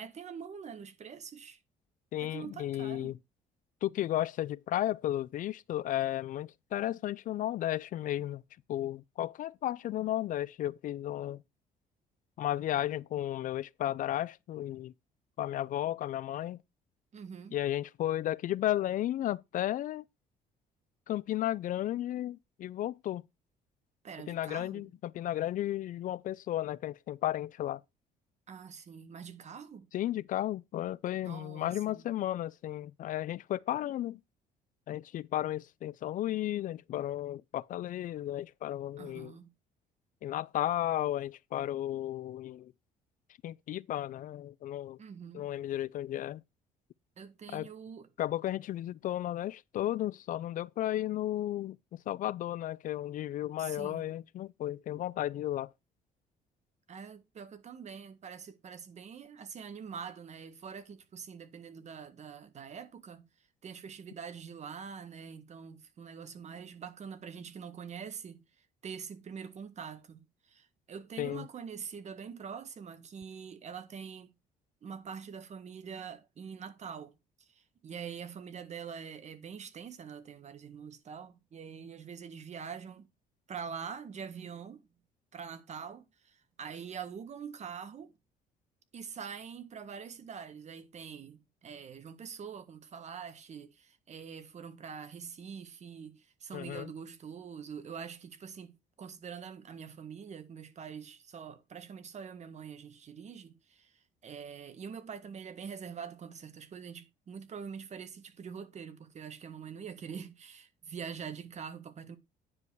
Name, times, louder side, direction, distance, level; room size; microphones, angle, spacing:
voice 1, 0.0-1.6 2.2-3.2 17.1-17.6 24.0-24.9 28.5-29.9 31.2-32.0 39.0-39.5 45.0-45.5 47.2-48.1 53.6-54.0 56.9-63.2 63.6-68.4 68.8-74.3 74.8-77.1 77.4-83.1 83.5-84.8 85.3-88.1 88.9-112.2, right 7 dB, 45° right, 1.6 m, -45 dB
voice 2, 2.1-3.1 3.8-8.4 8.7-11.4 12.4-14.9 15.4-16.6 17.5-20.0 21.1-23.2 24.3-27.8 29.9-34.2 34.9-39.3 40.2-42.7 43.4-45.0 45.3-46.4 47.5-47.7 48.2-55.7 71.2-71.5 96.5-96.9, left 13 dB, 55° left, 0.4 m, -34 dB
9.6 x 5.3 x 4.6 m
cardioid pair, 100°, 16 cm